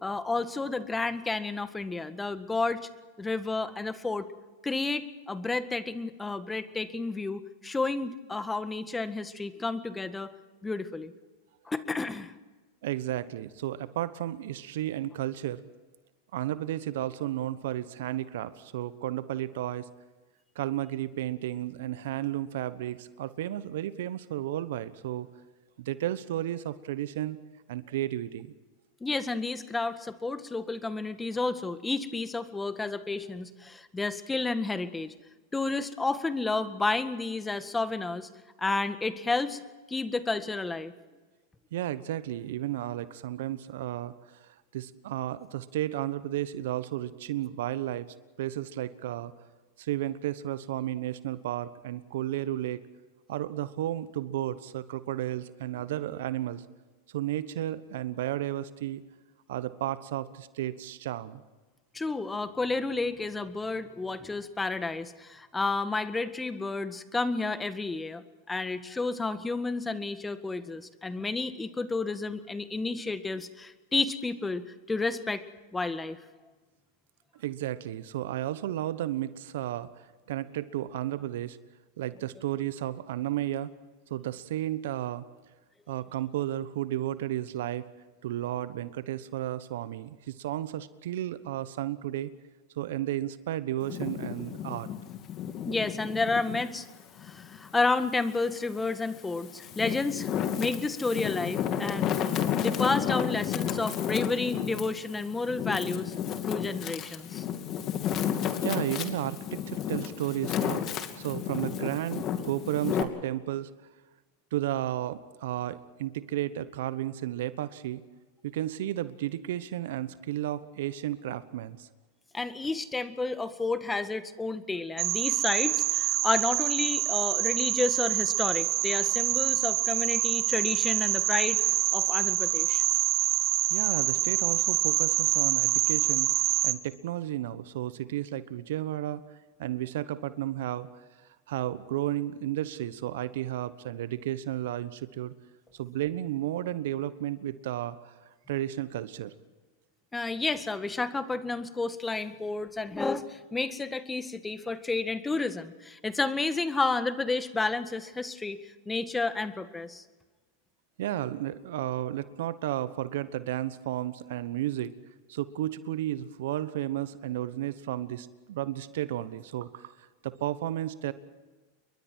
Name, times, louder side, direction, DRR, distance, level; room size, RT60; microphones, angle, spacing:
voice 1, 0.0-2.8 3.2-4.2 4.6-10.3 10.6-11.1 11.7-12.3 29.0-35.1 35.5-38.3 38.6-39.6 39.9-40.9 61.9-75.5 75.7-76.2 95.7-96.9 97.2-100.3 100.6-106.1 106.4-107.5 122.3-131.6 131.9-132.8 150.1-158.6 158.9-160.0, left 3 dB, 10° left, 11 dB, 1.7 m, -31 dB
voice 2, 12.8-15.6 16.3-19.8 20.5-25.3 25.8-27.4 27.7-28.5 41.7-48.1 48.4-49.3 49.8-52.8 53.3-56.6 57.1-59.0 59.5-61.4 77.4-79.9 80.3-81.6 82.0-83.7 84.1-85.2 85.9-87.9 88.2-92.3 92.8-94.9 108.6-110.9 111.2-113.7 114.5-118.0 118.4-121.9 133.7-136.3 136.6-139.2 139.6-140.9 141.5-145.3 145.7-148.1 148.5-149.3 161.0-164.9 165.3-169.9 170.2-171.1, right 13 dB, 70° right, 15 dB, 1.1 m, -33 dB
Wind, 93.8-96.7 97.2-98.5 99.1-113.0, left 9 dB, 40° left, 2.6 m, -32 dB
sound 1, 125.0-136.7, right 17 dB, 50° right, 1.2 m, -26 dB
29.5 x 23.0 x 4.6 m, 1.3 s
hypercardioid pair, 100°, 0 cm